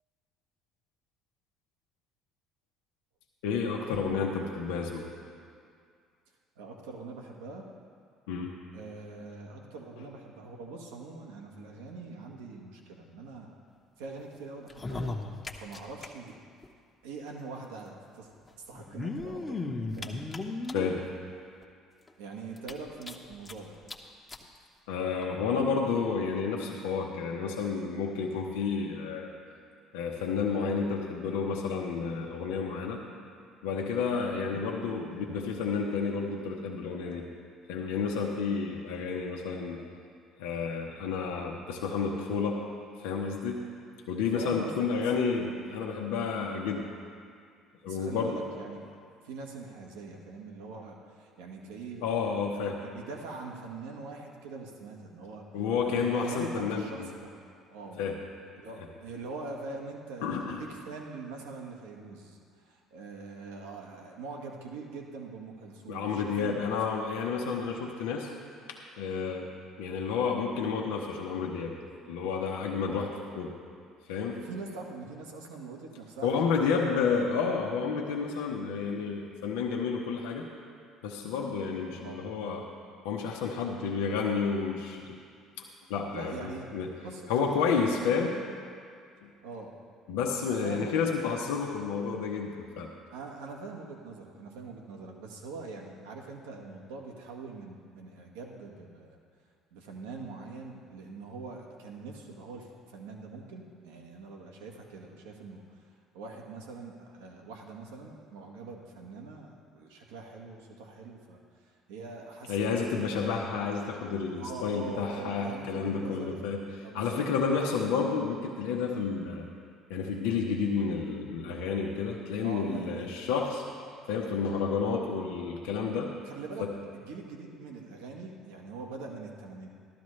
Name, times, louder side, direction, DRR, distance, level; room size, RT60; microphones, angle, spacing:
voice 1, 3.4-5.1 8.3-8.5 20.7-21.0 24.9-29.3 29.9-33.0 33.6-37.3 37.7-39.9 40.4-42.7 43.0-43.7 44.1-46.9 47.8-48.3 52.0-52.8 55.5-57.1 58.0-58.2 60.2-60.6 65.9-68.3 68.7-69.5 69.8-71.8 72.1-73.6 74.1-74.4 76.2-80.5 81.0-82.7 83.0-85.2 85.6-86.9 87.3-88.4 89.2-89.3 90.1-92.9 112.5-116.6 116.9-119.5 119.9-123.6 124.1-126.2 126.6-126.7, left 5 dB, 75° left, -1 dB, 1.0 m, -30 dB
voice 2, 6.6-7.7 8.7-13.6 14.0-15.2 15.6-16.4 17.0-18.3 18.7-20.2 22.2-23.7 44.3-44.9 47.9-48.9 49.2-55.4 55.8-57.4 57.7-58.0 58.6-66.6 74.3-76.3 76.7-76.8 82.0-82.2 86.1-87.6 89.4-89.7 90.5-90.9 93.1-99.2 99.7-105.8 106.1-111.4 111.9-113.3 114.4-117.3 122.4-123.2 126.2-126.7 126.9-129.7, right 4 dB, 80° right, 1 dB, 1.4 m, -43 dB
sound 1, 14.6-16.1 16.3-16.4 16.6-16.7 17.8-17.9 18.7-21.0 21.6-21.7 22.1-22.2 22.6-23.5 23.9-24.0 24.3-24.4 25.2-25.3, left 3 dB, 25° left, 1.1 m, -36 dB
15.0 x 12.5 x 3.2 m, 2.2 s
hypercardioid pair, 65°, 0 cm